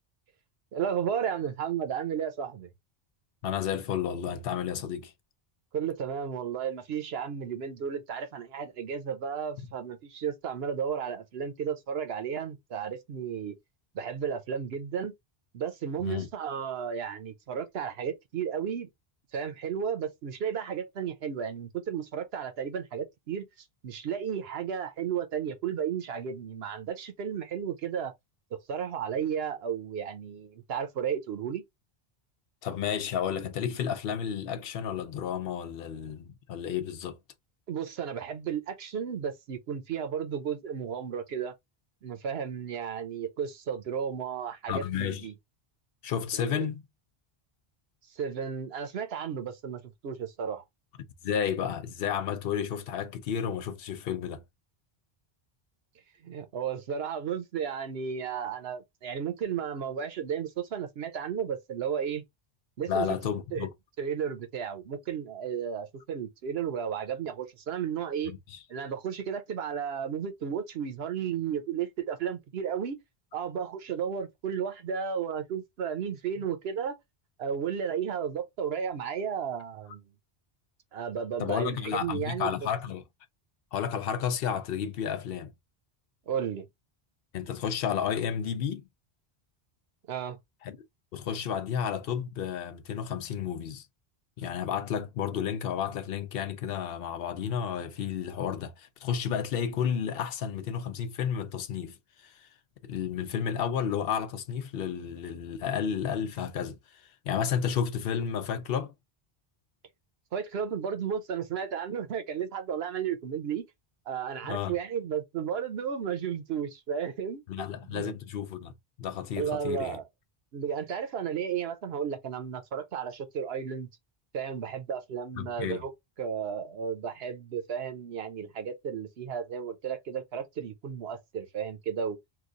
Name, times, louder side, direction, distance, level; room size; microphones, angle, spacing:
voice 1, 0.7-2.7 5.7-13.5 13.9-15.1 15.5-18.9 19.3-23.5 23.8-28.1 28.7-31.6 37.7-41.5 42.0-45.3 46.3-46.6 48.1-50.6 56.2-62.2 62.8-63.2 63.5-63.7 64.0-68.3 68.7-73.0 73.3-77.0 77.4-80.1 80.9-82.5 86.3-86.7 90.1-90.4 110.3-113.6 114.1-118.1 119.4-120.1 120.5-123.9 124.3-125.9 126.2-132.2, right 7 dB, 80° right, 1.0 m, -33 dB
voice 2, 3.4-5.1 16.0-16.3 32.6-37.2 44.7-45.3 46.0-46.8 51.2-54.4 62.9-63.7 68.2-68.6 81.4-83.0 83.7-85.5 87.3-88.8 90.6-90.8 91.1-93.9 94.4-102.5 102.8-108.9 114.5-114.7 117.5-120.0 125.4-125.8, left 8 dB, 70° left, 0.7 m, -32 dB
3.0 x 2.4 x 3.6 m
omnidirectional pair, 1.0 m